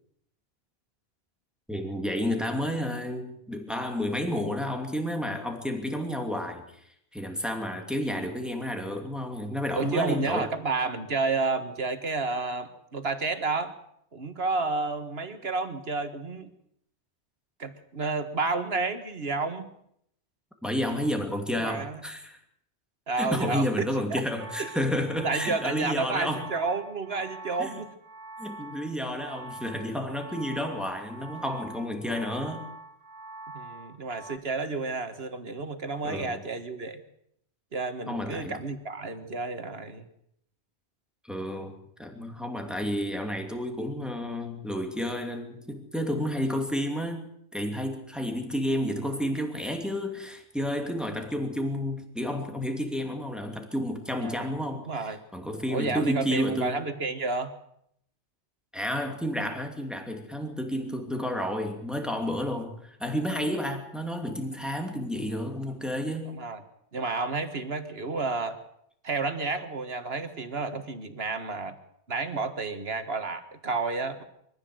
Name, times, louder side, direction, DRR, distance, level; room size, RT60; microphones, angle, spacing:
voice 1, 1.7-6.6 7.1-10.5 20.6-22.4 23.2-26.5 27.6-27.7 28.4-32.7 36.0-36.4 38.1-38.6 41.3-47.3 47.5-54.8 55.3-56.8 58.7-66.4, equal, ahead, 4 dB, 2.7 m, -31 dB
voice 2, 9.7-13.7 14.1-16.5 17.6-19.7 21.5-22.1 23.1-24.2 24.6-24.7 25.2-27.9 33.5-37.0 37.7-40.1 54.2-54.5 54.9-55.2 55.7-57.5 66.4-66.6 66.9-68.6 69.0-71.8 72.1-74.2, right 3 dB, 65° right, 9 dB, 1.9 m, -31 dB
sound 1, 24.4-34.4, right 2 dB, 90° right, 1.6 m, -44 dB
23.5 x 14.5 x 7.9 m, 0.72 s
omnidirectional pair, 1.1 m